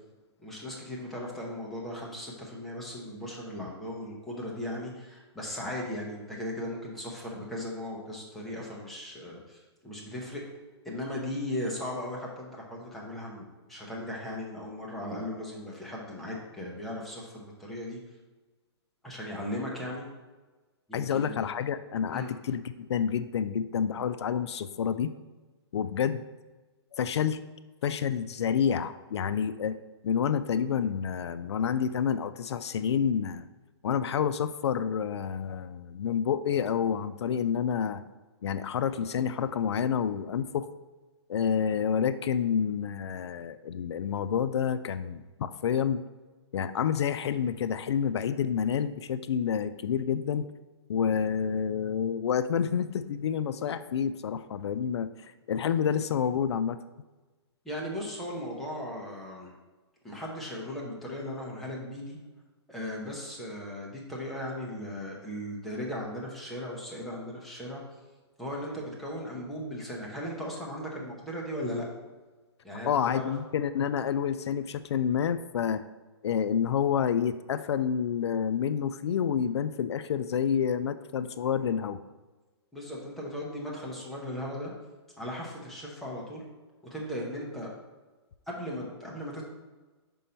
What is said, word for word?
مش ناس كتير بتعرف تعمل الموضوع ده، خمسة ستة في المية بس من البشر اللي عندهم القدرة دي يعني. بس عادي يعني، انت كده كده ممكن تصفر بكذا نوع وبكذا طريقة، فمش مش بتفرق. انما دي صعبة قوي، حتى انت لو حاولت تعملها مش هتنجح يعني من اول مرة. على الاقل لازم يبقى في حد معاك بيعرف يصفر بالطريقة دي عشان يعلمك يعني. عايز اقول لك على يمكن. حاجه، انا قعدت مم. كتير جدا جدا جدا بحاول اتعلم الصفاره دي، وبجد فشلت فشل ذريع يعني. آه، من وانا تقريبا آه، من وانا عندي ثمانية او تسع سنين، آه، وانا بحاول اصفر آه، من بقي او عن طريق ان انا يعني احرك لساني حركه معينه وانفخ. آه، ولكن آه، الموضوع ده كان حرفيا يعني عامل زي حلم كده، حلم بعيد المنال بشكل كبير جدا. و... واتمنى ان انت تديني نصايح فيه بصراحه، لان الحلم ده لسه موجود عامه. يعني بص، هو الموضوع آه، محدش هيقوله لك بالطريقة اللي انا هقولها لك بيه دي. آه، بس آه، دي الطريقة يعني ال- الدارجة عندنا في الشارع والسائدة عندنا في الشارع. هو ان انت بتكون انبوب بلسانك. هل انت اصلا عندك المقدرة دي ولا لا؟ يعني هل اه انت عادي، تعرف؟ ممكن ان انا الوي لساني بشكل ما، ف آه، ان هو يتقفل منه فيه ويبان في الاخر زي مدخل صغير للهواء. بالظبط، انت بتودي مدخل الصغير للهواء ده على حافة الشفة على طول، وتبدأ ان انت قبل ما قبل ما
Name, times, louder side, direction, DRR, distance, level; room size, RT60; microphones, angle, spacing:
voice 1, 0.4-10.4 10.8-18.0 19.0-20.1 20.9-21.3 22.1-22.3 57.6-59.5 60.0-62.2 62.7-67.8 68.4-71.9 72.6-73.3 82.7-84.7 85.2-86.4 86.9-87.7 88.5-89.4, left 1 dB, ahead, -4 dB, 0.7 m, -37 dB
voice 2, 20.9-25.1 25.7-26.2 27.0-27.4 27.8-29.8 30.0-33.4 33.8-38.0 38.4-40.7 41.3-46.0 46.5-50.5 50.9-56.8 72.8-75.8 76.2-82.0, left 8 dB, 75° left, 13 dB, 0.4 m, -28 dB
5.4 x 5.3 x 4.3 m, 1.2 s
hypercardioid pair, 170°, 14 cm